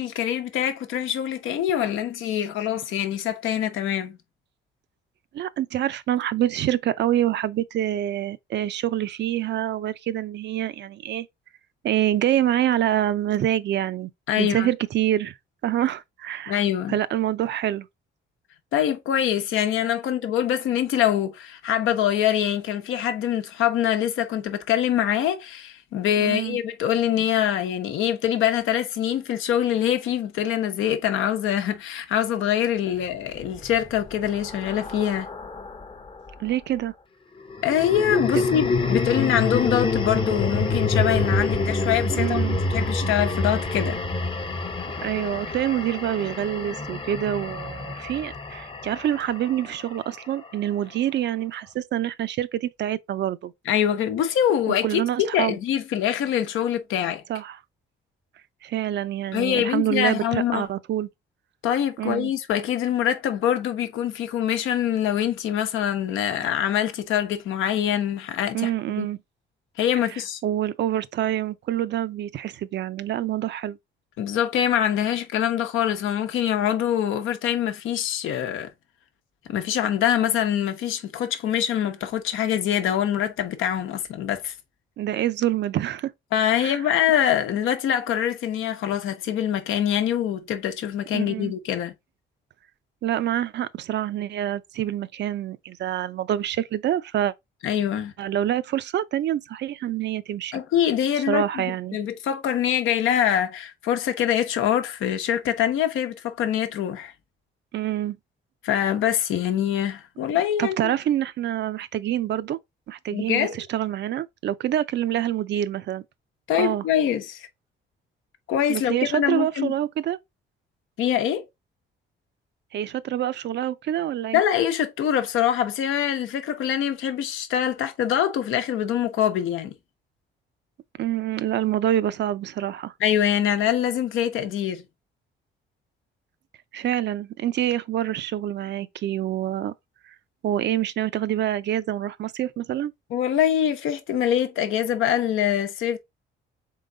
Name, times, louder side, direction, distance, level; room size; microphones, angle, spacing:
voice 1, 0.0-4.2 14.3-14.7 16.5-17.0 18.7-35.3 37.6-42.4 42.7-44.0 53.7-57.2 59.3-60.7 61.6-68.7 69.0-69.1 69.8-70.4 74.2-78.7 79.5-84.5 86.3-91.9 97.6-98.1 100.5-107.1 108.6-110.9 113.1-113.6 116.5-117.5 118.5-119.7 121.0-121.4 124.3-129.7 133.0-134.8 143.1-146.0, left 10 dB, 85° left, 0.9 m, -24 dB
voice 2, 5.3-11.3 11.8-14.1 14.4-15.3 15.6-16.6 16.9-17.9 26.2-26.6 36.4-36.9 42.1-42.6 45.0-53.5 54.7-55.6 57.3-57.6 58.6-61.1 62.0-62.3 68.5-69.2 70.1-73.8 85.0-86.1 86.6-86.8 91.1-91.5 93.0-97.3 98.2-100.6 101.1-102.0 107.7-108.2 110.6-112.6 112.9-116.0 116.6-116.8 118.7-120.2 122.7-124.4 131.0-132.9 136.7-139.7 140.4-142.9, right 12 dB, 60° right, 0.5 m, -26 dB
horror ghost, 33.4-35.9 37.5-49.8, left 3 dB, 25° left, 0.7 m, -27 dB
3.8 x 3.5 x 3.8 m
cardioid pair, 90°, 20 cm